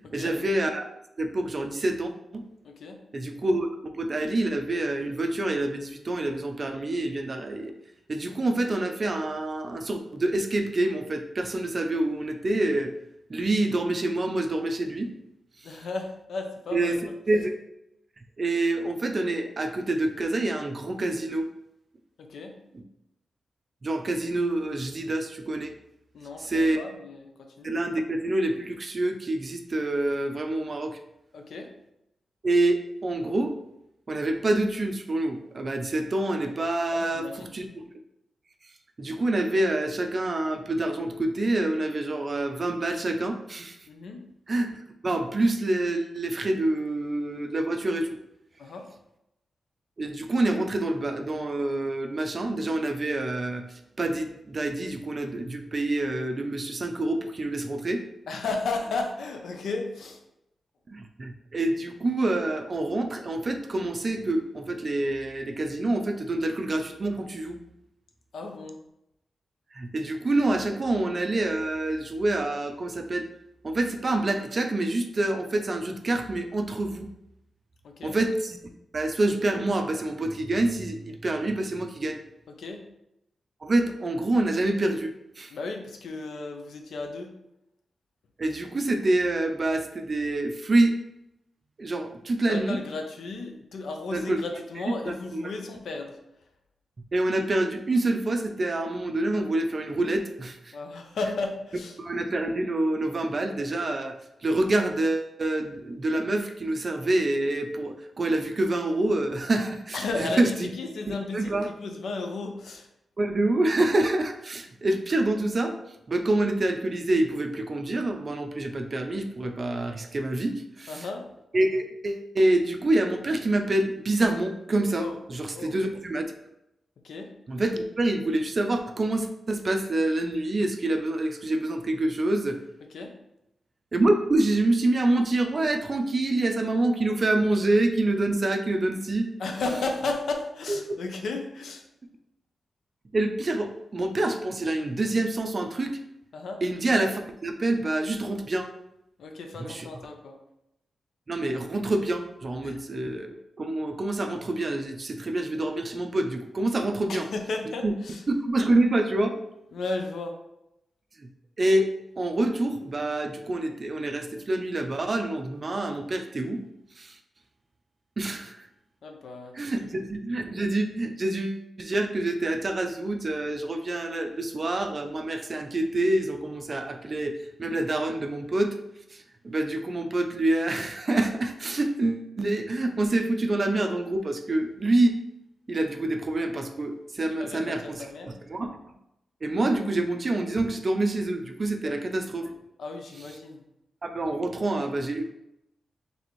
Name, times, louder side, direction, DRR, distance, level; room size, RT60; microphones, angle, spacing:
voice 1, 0.1-0.8 1.2-2.4 3.1-7.7 8.1-12.9 13.3-15.1 16.7-17.0 17.3-17.6 18.4-21.5 22.7-22.8 23.8-25.7 26.4-26.9 27.6-31.0 32.4-33.5 34.1-37.8 39.0-43.8 44.5-44.7 45.0-48.2 50.0-53.6 54.0-58.0 60.9-67.6 69.7-73.3 73.6-77.1 78.0-78.6 78.9-82.2 83.6-85.5 88.4-91.0 91.8-92.8 94.1-94.4 94.9-95.4 97.1-100.7 101.3-101.4 102.0-104.1 104.4-110.7 111.1-111.7 113.2-115.8 116.1-121.1 121.5-126.2 127.5-132.6 133.9-139.3 140.7-140.8 143.1-146.0 146.6-148.7 149.6-149.9 151.3-157.3 157.8-157.9 158.3-159.4 161.2-161.3 161.6-166.6 167.0-167.2 168.2-168.6 169.5-178.8 179.1-185.2 185.7-188.8 189.4-192.5 194.0-195.2, right 2 dB, 35° right, 5 dB, 0.4 m, -27 dB
voice 2, 2.6-3.0 15.6-16.9 22.2-22.6 26.1-27.7 31.3-31.7 36.9-37.5 43.9-44.2 48.6-48.9 58.3-60.2 68.3-68.8 77.8-78.2 82.6-82.8 85.5-87.3 92.4-96.2 100.7-102.0 109.9-112.9 120.9-121.2 125.0-125.1 125.5-125.7 127.0-127.3 132.9-133.1 139.4-141.8 146.3-146.6 149.2-150.4 152.6-152.8 157.1-158.2 159.7-160.4 169.0-169.5 169.8-170.0 187.4-188.3 191.8-192.0 192.8-193.6, left 3 dB, 80° left, 4 dB, 0.6 m, -34 dB
4.1 x 3.4 x 3.0 m, 0.85 s
wide cardioid pair, 165°, 0 cm